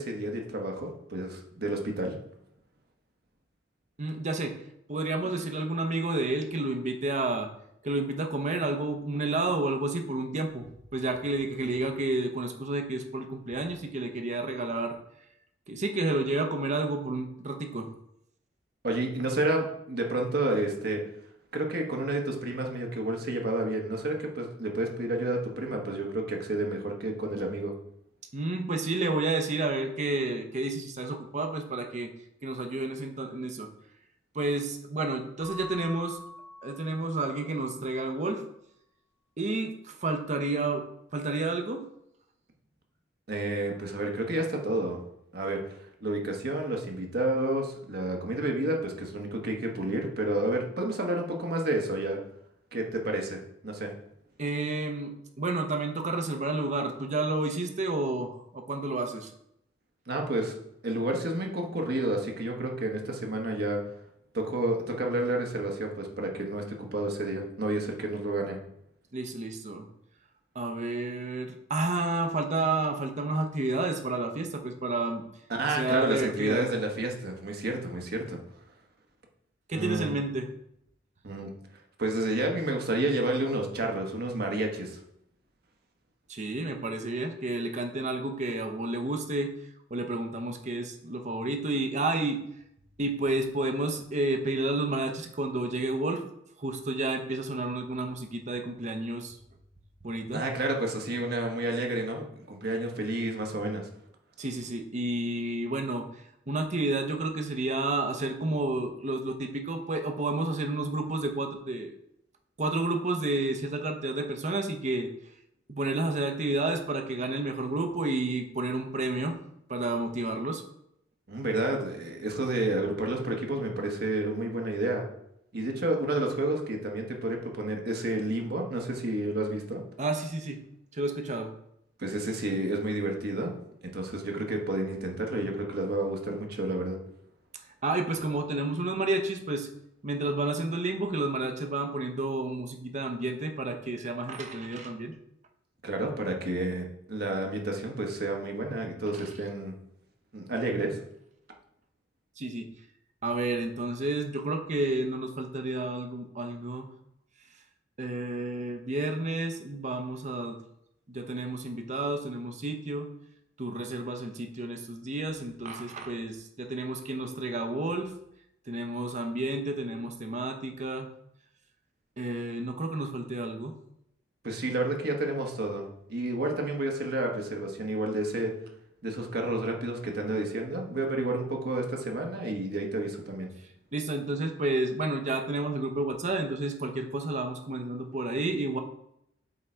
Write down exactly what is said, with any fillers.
ese día del trabajo, pues del hospital. Mm, ya sé, podríamos decirle a algún amigo de él que lo invite a, que lo invite a comer algo, un helado o algo así por un tiempo. Pues ya que le, diga- que le diga que con excusa de que es por el cumpleaños y que le quería regalar, que sí, que se lo lleve a comer algo por un ratico. Oye, ¿y no será de pronto, este, creo que con una de tus primas medio que igual se llevaba bien, ¿no será que pues le puedes pedir ayuda a tu prima? Pues yo creo que accede mejor que con el amigo. Mm, pues sí, le voy a decir a ver qué, qué dice si está desocupada, pues para que, que nos ayude en, ese ento- en eso. Pues bueno, entonces ya tenemos, ya tenemos a alguien que nos traiga el Wolf y faltaría, faltaría algo. Eh, pues a ver, creo que ya está todo. A ver, la ubicación, los invitados, la comida y bebida, pues que es lo único que hay que pulir, pero a ver, podemos hablar un poco más de eso ya. ¿Qué te parece? No sé. Em, bueno, también toca reservar el lugar. ¿Tú ya lo hiciste o, o cuándo lo haces? Ah, pues el lugar sí es muy concurrido, así que yo creo que en esta semana ya tocó, toca hablar de la reservación, pues para que no esté ocupado ese día. No vaya a ser que nos lo gane. Listo, listo. A ver. Ah, falta, faltan unas actividades para la fiesta, pues para que Ah, sea claro, las actividades de divertida. la fiesta. Muy cierto, muy cierto. ¿Qué tienes en Mm, mente? mm. Pues desde ya a mí me gustaría llevarle unos charros, unos mariachis. Sí, me parece bien que le canten algo que a vos le guste o le preguntamos qué es lo favorito y, ah, y, y pues podemos eh, pedirle a los mariachis que cuando llegue Wolf justo ya empieza a sonar alguna musiquita de cumpleaños bonita. Ah, claro, pues así, una muy alegre, ¿no? Cumpleaños feliz, más o menos. Sí, sí, sí. Y bueno, una actividad yo creo que sería hacer como lo, lo típico, pues, o podemos hacer unos grupos de cuatro, de cuatro grupos de cierta cantidad de personas y que ponerlas a hacer actividades para que gane el mejor grupo y poner un premio para motivarlos. Mm, ¿verdad? Eh, Eso de agruparlos por equipos me parece muy buena idea. Y de hecho, uno de los juegos que también te podría proponer es el Limbo, no sé si lo has visto. Ah, sí, sí, sí, se lo he escuchado. Pues ese sí es muy divertido, entonces yo creo que pueden intentarlo y yo creo que les va a gustar mucho, la verdad. Ah, y pues como tenemos unos mariachis, pues mientras van haciendo el limbo, que los mariachis van poniendo musiquita de ambiente para que sea más entretenido también. Claro, para que la ambientación pues sea muy buena y todos estén alegres. Sí, sí. A ver, entonces yo creo que no nos faltaría algo, algo. Eh, viernes, vamos a, ya tenemos invitados, tenemos sitio, tú reservas el sitio en estos días, entonces pues ya tenemos quien nos traiga Wolf, tenemos ambiente, tenemos temática, eh, no creo que nos falte algo. Pues sí, la verdad que ya tenemos todo. Y igual también voy a hacer la reservación igual de ese, de esos carros rápidos que te ando diciendo. Voy a averiguar un poco esta semana y de ahí te aviso también. Listo, entonces pues bueno, ya tenemos el grupo de WhatsApp, entonces cualquier cosa la vamos comentando por ahí, igual.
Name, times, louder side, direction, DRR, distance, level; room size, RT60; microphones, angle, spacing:
voice 1, 0.0-2.1 18.8-21.0 21.5-27.7 43.3-45.0 45.3-45.6 46.0-52.2 52.7-53.9 60.1-60.5 60.8-63.8 64.3-68.6 75.5-78.4 79.7-80.1 81.2-81.5 82.0-85.0 100.3-103.8 121.3-125.0 125.5-129.8 132.0-133.5 133.9-137.0 145.8-149.7 150.3-151.0 174.4-175.8 176.1-178.5 179.0-183.5, right 1 dB, 60° right, 2 dB, 1.2 m, -30 dB
voice 2, 4.0-4.6 4.9-7.5 7.8-15.0 15.7-17.9 28.3-32.1 32.4-33.7 34.3-36.2 36.6-38.4 39.4-40.9 41.1-41.8 54.4-59.3 69.1-69.9 70.5-75.2 75.6-76.7 79.7-80.5 86.3-89.6 89.9-92.4 93.0-96.2 96.6-99.4 100.0-100.4 104.4-111.9 112.6-115.1 115.7-119.4 119.7-120.6 130.0-130.6 130.9-131.5 137.8-139.7 140.0-145.1 152.4-152.7 153.2-156.9 158.0-160.6 161.1-163.1 163.6-168.1 168.7-171.1 172.2-173.8 183.9-188.8, right 2 dB, 40° right, 5 dB, 0.9 m, -30 dB
Keyboard (musical) / Bell, 35.4-37.8, equal, 75° right, 1.4 m, -45 dB
8.0 x 3.8 x 4.4 m, 0.76 s
head